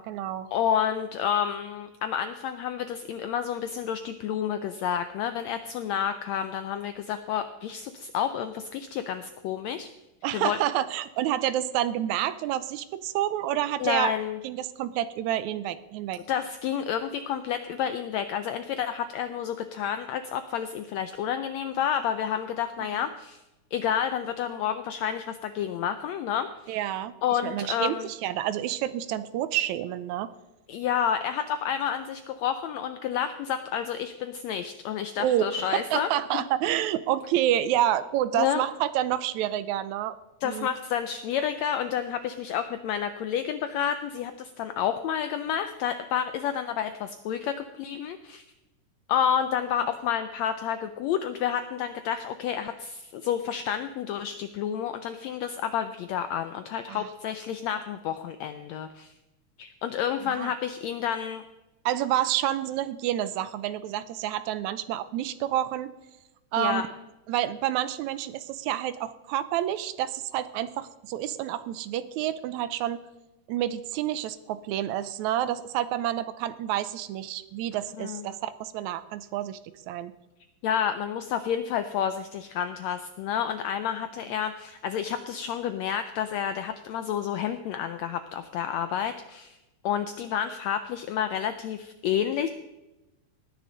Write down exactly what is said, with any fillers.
genau. Und ähm, am Anfang haben wir das ihm immer so ein bisschen durch die Blume gesagt, ne? Wenn er zu nah kam, dann haben wir gesagt, boah, riechst du das auch? Irgendwas riecht hier ganz komisch. Wir wollten, Und hat er das dann gemerkt und auf sich bezogen oder hat er, nein, ging das komplett über ihn weg, hinweg? das ging irgendwie komplett über ihn weg. Also entweder hat er nur so getan, als ob, weil es ihm vielleicht unangenehm war, aber wir haben gedacht, naja, egal, dann wird er morgen wahrscheinlich was dagegen machen, ne? Ja, ich meine, man Und schämt ähm, sich ja. Also ich würde mich dann tot schämen, ne? ja, er hat auch einmal an sich gerochen und gelacht und sagt, also ich bin's nicht. Und ich dachte, Oh. Scheiße, Okay, ja, gut, das ne? macht halt dann noch schwieriger, ne? Das Mhm. macht es dann schwieriger und dann habe ich mich auch mit meiner Kollegin beraten. Sie hat das dann auch mal gemacht. Da war, ist er dann aber etwas ruhiger geblieben. Und dann war auch mal ein paar Tage gut und wir hatten dann gedacht, okay, er hat es so verstanden durch die Blume und dann fing das aber wieder an und halt hauptsächlich nach dem Wochenende. Und irgendwann habe ich ihn dann, Also war es schon so eine Hygienesache, wenn du gesagt hast, er hat dann manchmal auch nicht gerochen. Ähm, ja, weil bei manchen Menschen ist es ja halt auch körperlich, dass es halt einfach so ist und auch nicht weggeht und halt schon ein medizinisches Problem ist, ne? Das ist halt bei meiner Bekannten, weiß ich nicht, wie das ist. hm. Deshalb muss man da auch ganz vorsichtig sein. Ja, man muss da auf jeden Fall vorsichtig rantasten, ne? Und einmal hatte er, also ich habe das schon gemerkt, dass er, der hat immer so, so Hemden angehabt auf der Arbeit und die waren farblich immer relativ ähnlich.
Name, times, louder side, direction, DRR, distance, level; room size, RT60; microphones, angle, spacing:
voice 1, 0.0-0.5 10.2-14.2 14.4-16.2 22.8-23.0 26.7-27.1 27.4-30.3 35.2-35.4 35.7-40.2 40.4-40.7 56.9-57.1 60.3-60.5 61.9-65.9 66.5-66.9 67.3-73.0 73.5-79.6 79.9-80.1, right 12 dB, 80° right, 14 dB, 1.8 m, -29 dB
voice 2, 0.5-9.9 10.3-10.6 13.8-14.4 16.3-23.4 23.7-26.5 27.2-28.1 30.7-36.1 36.3-36.4 38.3-38.6 40.4-48.4 49.1-59.1 59.6-61.4 66.6-66.8 78.0-78.2 80.6-89.6 89.8-92.5, left 9 dB, 90° left, 10 dB, 1.5 m, -30 dB
18.5 x 9.8 x 4.0 m, 0.98 s
omnidirectional pair, 3.8 m